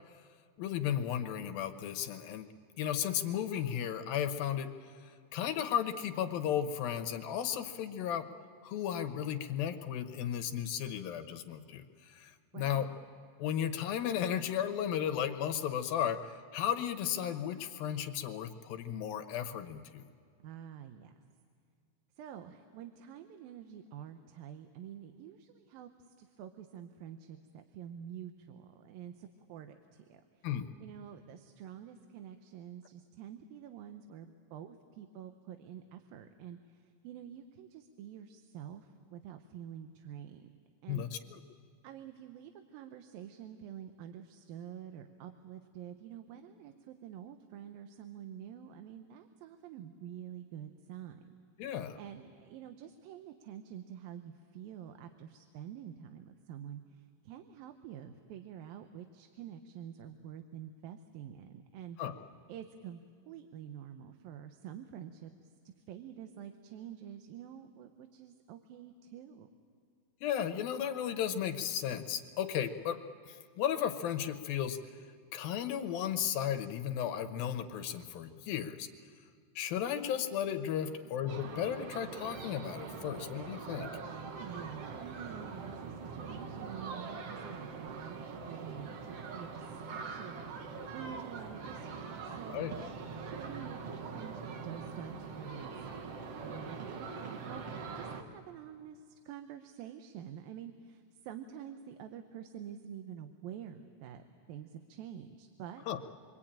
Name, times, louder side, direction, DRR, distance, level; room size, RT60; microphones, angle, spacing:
voice 1, 0.6-2.5 2.8-4.7 5.0-8.3 8.6-12.9 13.4-20.0 30.4-30.7 40.9-41.4 51.6-52.0 62.0-62.1 70.2-74.8 75.3-78.9 79.6-83.9 92.5-92.7 105.9-106.0, left 9 dB, 85° left, 7 dB, 2.9 m, -34 dB
voice 2, 12.5-12.9 20.4-21.1 22.2-30.5 30.8-40.5 40.8-41.0 41.8-51.2 52.0-62.0 62.5-63.0 63.3-69.5 84.4-92.6 93.2-95.7 96.0-97.6 97.9-105.9, right 9 dB, 85° right, 7 dB, 2.7 m, -48 dB
sound 1, 81.3-98.2, right 4 dB, 55° right, 1.9 m, -43 dB
27.5 x 23.5 x 8.9 m, 2.1 s
omnidirectional pair, 4.1 m